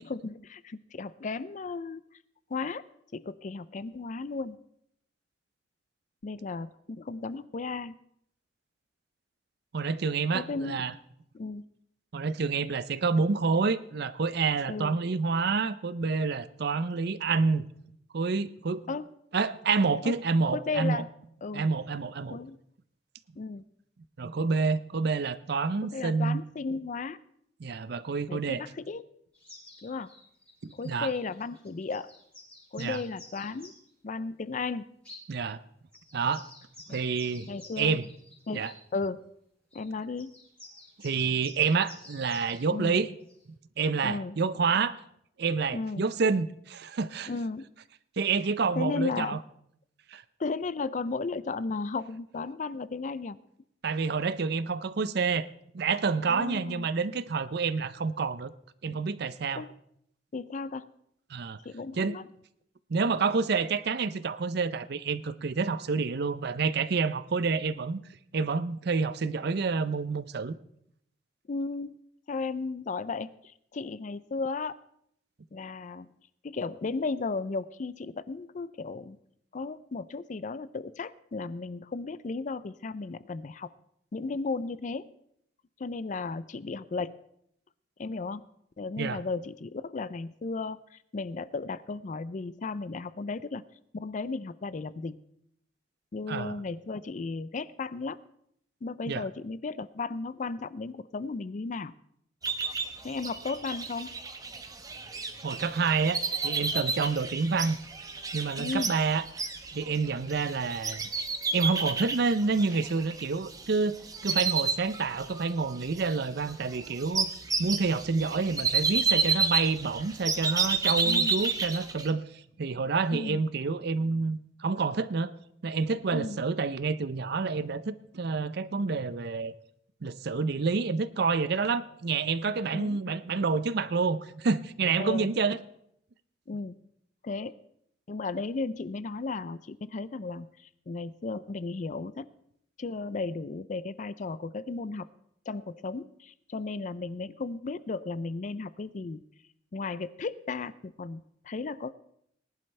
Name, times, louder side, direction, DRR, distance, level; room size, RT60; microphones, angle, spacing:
voice 1, 0.1-2.0 2.5-2.8 3.1-4.6 6.2-7.9 10.3-10.8 11.3-11.6 14.7-15.0 18.9-19.1 20.0-20.1 20.5-21.1 21.4-21.7 22.3-22.6 23.4-23.6 25.8-27.2 28.3-29.0 29.8-30.1 30.7-32.1 32.7-33.7 34.0-34.9 36.9-37.0 37.5-38.0 38.5-38.6 38.9-39.2 39.7-40.4 42.7-43.0 44.0-44.4 45.7-46.0 47.3-47.7 48.7-49.4 50.4-53.4 56.3-56.9 59.5-59.7 60.3-60.9 61.6-62.2 71.5-72.0 72.3-74.8 75.5-76.1 76.4-79.2 79.5-83.7 84.1-85.1 85.8-87.1 88.0-88.4 88.8-93.7 93.9-95.2 96.1-98.2 98.8-101.9 103.0-104.2 108.6-108.9 121.0-121.4 123.1-123.4 126.1-126.4 132.7-133.0 135.0-135.3 136.5-136.8 137.2-137.5 138.1-142.3 142.8-145.1 145.5-149.2 149.7-151.9, left 3 dB, 40° left, 16 dB, 0.4 m, -35 dB
voice 2, 9.7-10.9 12.1-17.7 18.1-18.8 19.3-21.0 21.5-22.4 24.2-26.4 27.6-28.6 30.6-31.1 32.8-33.0 35.3-35.6 36.1-36.5 36.9-37.5 37.8-38.1 38.5-38.7 41.0-43.1 43.8-45.0 45.4-47.3 48.2-49.4 50.1-50.2 53.8-55.5 55.7-58.5 58.8-59.6 61.3-61.6 62.0-62.2 62.9-68.0 68.3-70.6 89.0-89.2 96.3-96.5 99.1-99.2 105.4-107.8 108.3-109.2 109.7-111.0 111.5-117.3 117.6-125.3 125.6-129.5 130.0-135.6, right 4 dB, 60° right, 15 dB, 0.5 m, -28 dB
sound 1, 29.3-33.9 35.0-35.2 35.9-38.8 39.7-39.9 40.2-42.6 43.3-43.4, left 2 dB, 5° left, 4.0 m, -51 dB
sound 2, 102.4-113.8 114.1-115.5 115.8-122.1, right 4 dB, 20° right, 0.9 m, -30 dB
20.0 x 11.0 x 3.3 m, 0.73 s
head